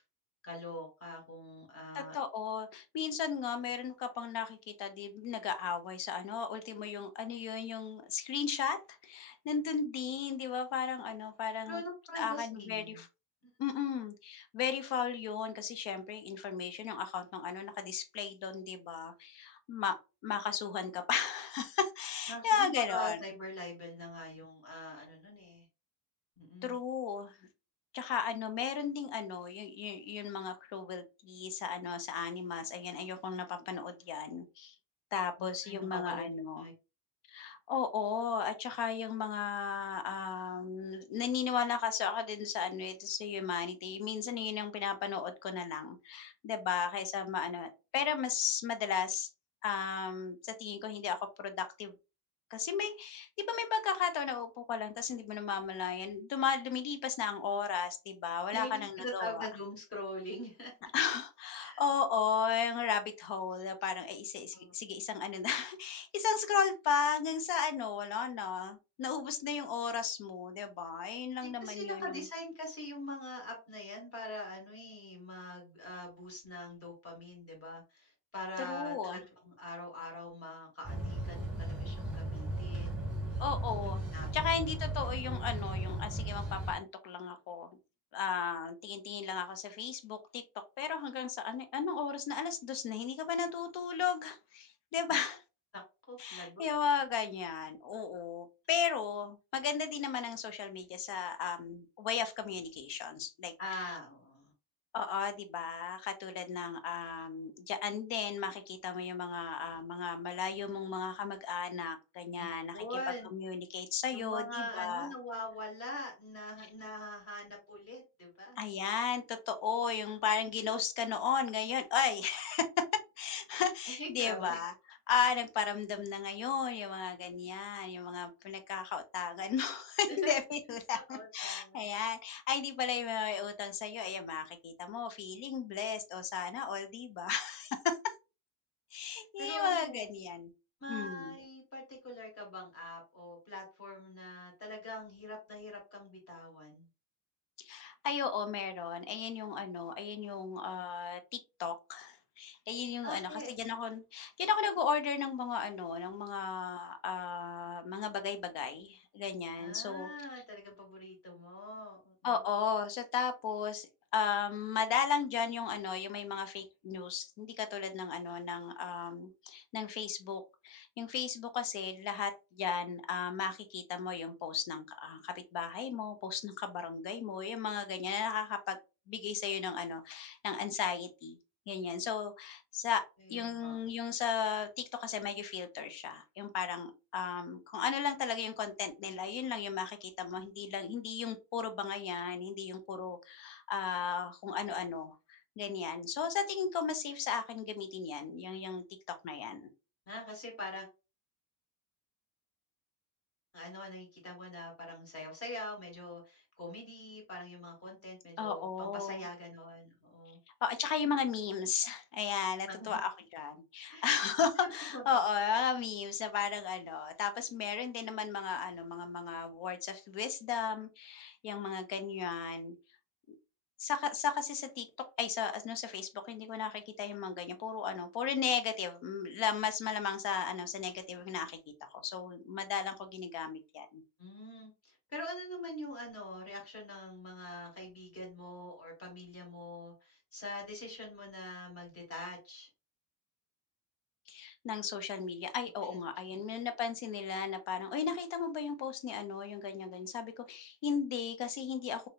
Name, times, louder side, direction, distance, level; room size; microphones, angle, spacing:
voice 1, 0.4-2.2 11.7-13.0 22.3-25.7 26.4-26.8 35.4-36.3 36.6-36.7 58.5-60.7 61.6-61.8 64.5-64.7 71.4-83.5 84.1-84.6 95.7-95.8 96.1-96.7 103.6-104.5 112.4-113.3 114.1-118.6 123.9-124.6 130.1-130.3 130.9-131.9 139.1-140.0 140.8-146.9 153.0-153.5 159.6-162.3 183.3-183.8 200.1-200.9 203.5-210.4 212.6-213.0 213.9-214.1 214.9-215.2 234.2-242.7, left 1 dB, 35° left, 1.6 m, -44 dB
voice 2, 1.9-11.8 12.1-13.1 13.6-20.0 20.2-23.2 26.6-27.4 27.9-34.7 35.1-36.7 37.3-49.3 49.6-51.9 52.5-59.5 60.9-72.2 78.6-79.2 83.4-84.0 84.3-87.7 88.1-90.4 90.8-95.4 96.2-103.5 104.9-112.9 113.3-115.1 118.6-122.6 123.2-138.0 138.9-140.5 140.9-141.4 147.6-160.1 162.2-178.8 179.1-181.4 181.7-183.0 183.3-199.7 208.4-209.2 210.6-222.8 223.3-223.4 223.8-224.9 225.2-234.0 244.3-252.1, left 7 dB, 85° left, 0.7 m, -35 dB
sound 1, 80.8-86.7, right 1 dB, 5° right, 1.3 m, -36 dB
3.0 x 2.8 x 2.5 m
cardioid pair, 135°, 41 cm